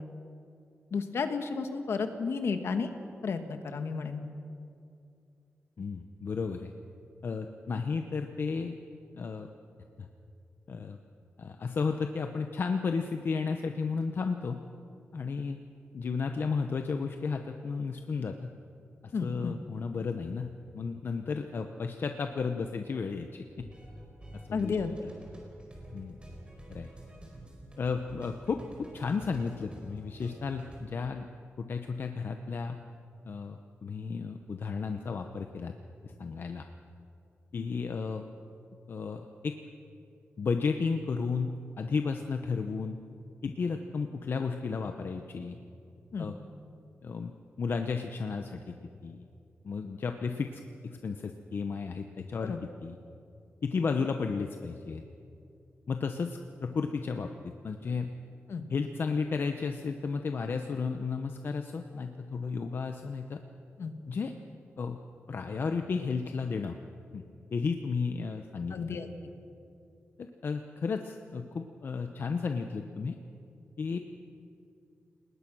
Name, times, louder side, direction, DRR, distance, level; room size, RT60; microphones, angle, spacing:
voice 1, 0.9-2.9 3.2-4.2 19.1-19.6 24.5-24.9 46.1-46.3 52.4-52.6 58.5-58.6 63.8-64.0 68.7-69.1, left 5 dB, 70° left, 7 dB, 1.7 m, -32 dB
voice 2, 5.8-6.7 7.2-8.7 9.1-9.5 10.0-10.1 10.7-11.0 11.4-14.6 15.1-15.6 15.9-18.5 19.0-23.7 24.5-24.8 25.9-26.2 26.7-26.9 27.8-31.3 31.6-32.8 33.2-35.7 36.0-36.6 37.5-38.2 38.9-39.5 40.4-43.0 43.4-45.6 46.2-46.3 47.0-47.3 47.6-48.7 49.0-49.3 49.6-52.5 52.8-53.0 53.6-55.0 55.9-58.1 58.7-63.4 64.1-64.3 64.8-65.0 65.3-66.8 67.1-67.2 67.5-68.8 70.2-73.2 73.8-74.0, left 5 dB, 50° left, 6 dB, 0.9 m, -33 dB
sound 1, 23.5-30.8, right 1 dB, 25° right, 4.5 m, -48 dB
29.5 x 19.5 x 6.3 m, 2.6 s
wide cardioid pair, 180°, 5 cm